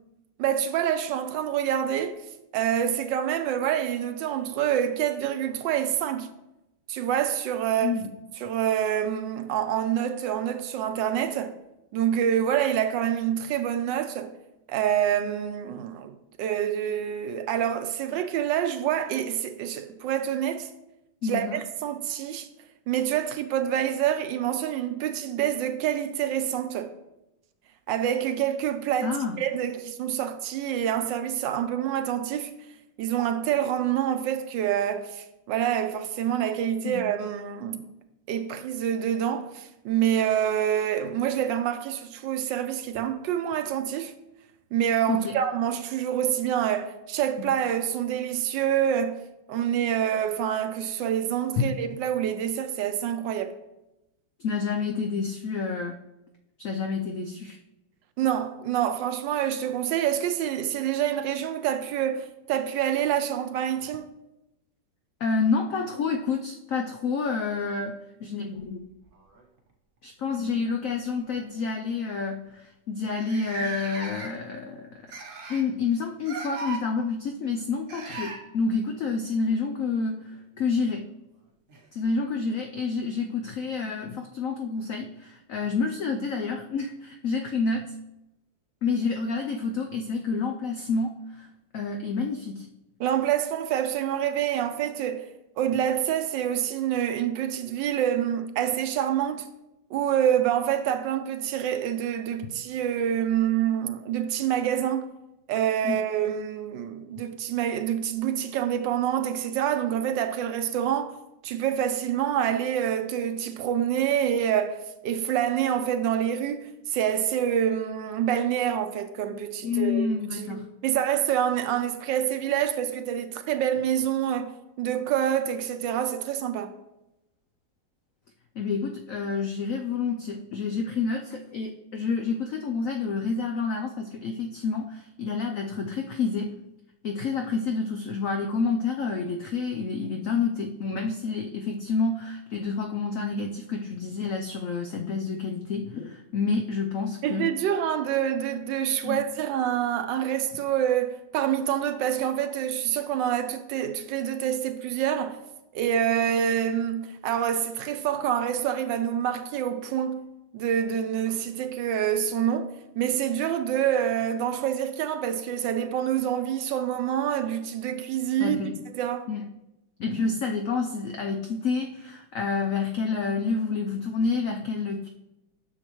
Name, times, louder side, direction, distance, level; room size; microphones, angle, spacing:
voice 1, 0.4-2.2 2.5-6.3 6.9-8.0 8.4-11.6 11.9-14.3 14.7-20.7 21.2-22.5 22.9-27.0 27.9-32.5 33.0-37.9 38.3-44.1 44.7-49.2 49.5-53.6 58.2-64.1 93.0-95.3 95.6-99.5 99.9-105.1 105.5-111.1 111.4-126.7 147.2-155.4 155.7-168.6 168.9-169.3, right 10 dB, 80° right, 1.3 m, -27 dB
voice 2, 7.8-8.1 21.2-21.6 29.0-29.4 36.8-37.1 45.1-45.3 51.6-51.7 54.4-56.0 56.6-57.6 65.2-68.8 70.0-74.9 75.5-81.1 81.9-87.9 88.8-91.5 91.7-92.7 105.8-106.0 119.6-120.7 128.6-136.5 137.0-147.5 149.0-149.2 168.4-168.8 169.3-169.4 170.0-175.1, left 4 dB, 90° left, 0.7 m, -29 dB
sound 1, 68.5-69.7 70.8-70.9 71.3-71.5 72.2-72.3 72.5-72.6 73.2-74.5 75.1-75.7 76.2-76.8 77.9-78.4 80.5-80.6 81.7-81.8, right 3 dB, 50° right, 0.6 m, -37 dB
9.8 x 6.6 x 3.0 m
omnidirectional pair, 2.1 m